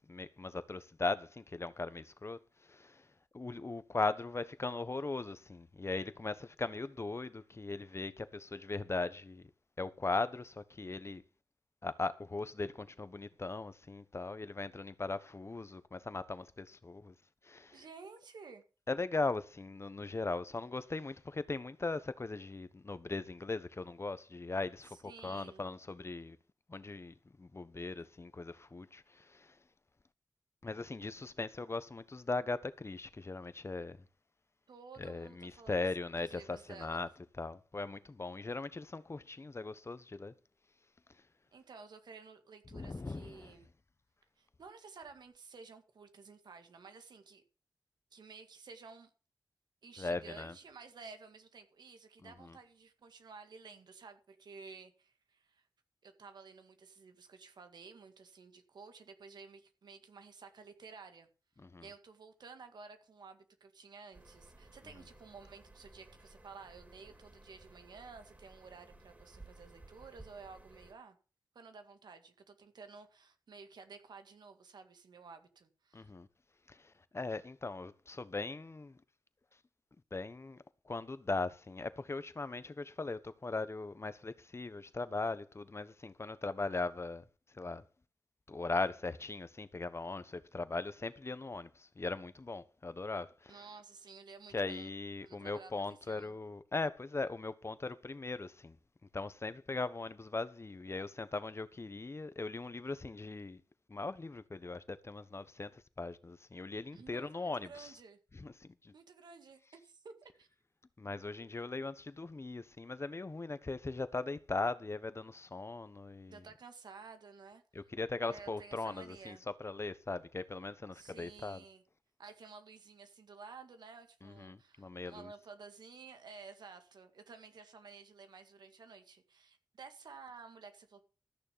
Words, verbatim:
me- umas atrocidades, assim, que ele é um cara meio escroto, o, o quadro vai ficando horroroso, assim. E aí ele começa a ficar meio doido, que ele vê que a pessoa de verdade é o quadro, só que ele. a- a- o rosto dele continua bonitão, assim e tal, e ele vai entrando em parafuso, começa a matar umas pessoas. Gente! É legal, assim, no, no geral. Eu só não gostei muito porque tem muita essa coisa de nobreza inglesa que eu não gosto, de, ah, eles fofocando, Sim. falando sobre um monte de bobeira, assim, coisa fútil. Mas, assim, de suspense eu gosto muito dos da Agatha Christie, que geralmente é, Todo é mundo tá falando assim, mistério, né, muitos de livros dela. assassinato e tal. Pô, é muito bom. E geralmente eles são curtinhos, é gostoso de ler. Então, eu tô querendo leituras que não necessariamente sejam curtas em página, mas assim, que, que meio que sejam Leve, né? instigante, mas leve ao mesmo tempo. Isso, que dá Uhum. vontade de continuar ali lendo, sabe? Porque eu tava lendo muito esses livros que eu te falei, muito assim de coach, e depois veio meio que meio que uma ressaca literária. E aí Uhum. eu tô voltando agora com o hábito que eu tinha antes. Você tem, Uhum. tipo, um momento do seu dia que você fala, ah, eu leio todo dia de manhã, você tem um horário pra você fazer as leituras, ou é algo meio, ah, quando dá vontade? Que eu tô tentando meio que adequar de novo, sabe, esse meu hábito. Uhum. É, então, eu sou bem, bem quando dá, assim. É porque ultimamente é o que eu te falei, eu tô com um horário mais flexível de trabalho e tudo, mas assim, quando eu trabalhava, sei lá, o horário certinho, assim, pegava ônibus, ia pro trabalho, eu sempre lia no ônibus. E era muito bom, eu adorava. Nossa, sim, eu lia Que muito quando, aí quando o eu meu trabalhava ponto era presencial. o. É, pois é, o meu ponto era o primeiro, assim. Então eu sempre pegava um ônibus vazio. E aí eu sentava onde eu queria. Eu li um livro, assim, de. O maior livro que eu li, eu acho, deve ter umas novecentas páginas, assim. Eu li ele inteiro Nossa, no muito ônibus. grande. Assim, de- Muito grande. mas hoje em dia eu leio antes de dormir, assim. Mas é meio ruim, né? Que aí você já tá deitado e aí vai dando sono Já e. tá cansada, não é? Eu queria ter aquelas É, eu tenho essa poltronas, assim, mania. só pra ler, sabe? Que aí pelo menos você não fica deitado. Sim. Aí tem uma luzinha assim do lado, né? Tipo, um- Uhum, uma meia uma luz. lâmpadazinha. É, exato. Eu também tenho essa mania de ler mais durante a noite. Dessa mulher que você falou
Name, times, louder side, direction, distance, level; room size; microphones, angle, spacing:
voice 1, 0.1-3.1 3.3-9.5 9.8-11.2 11.8-17.1 17.4-17.8 18.9-26.4 26.7-29.6 30.6-34.0 35.0-37.1 37.4-40.3 42.7-43.5 50.0-50.5 52.2-52.6 61.6-61.8 75.9-76.3 76.7-79.0 80.1-87.2 87.5-87.9 88.5-93.6 94.5-98.8 99.1-103.6 103.9-107.9 108.3-108.9 111.0-116.3 117.7-121.6 124.2-125.3, left 3 dB, 40° left, 1.1 m, -39 dB
voice 2, 17.7-18.6 24.8-25.6 34.7-35.9 36.2-37.1 41.5-43.7 44.4-47.4 48.1-49.1 49.8-55.7 56.0-61.3 61.8-71.2 71.5-76.1 93.5-94.9 95.2-96.3 106.9-108.2 108.9-110.5 116.3-117.6 118.3-119.4 120.9-121.8 122.2-131.0, right 5 dB, 90° right, 1.8 m, -53 dB
sound 1, 64.1-70.9, right 2 dB, 20° right, 3.0 m, -57 dB
14.0 x 6.5 x 6.8 m
cardioid pair, 60°, 7 cm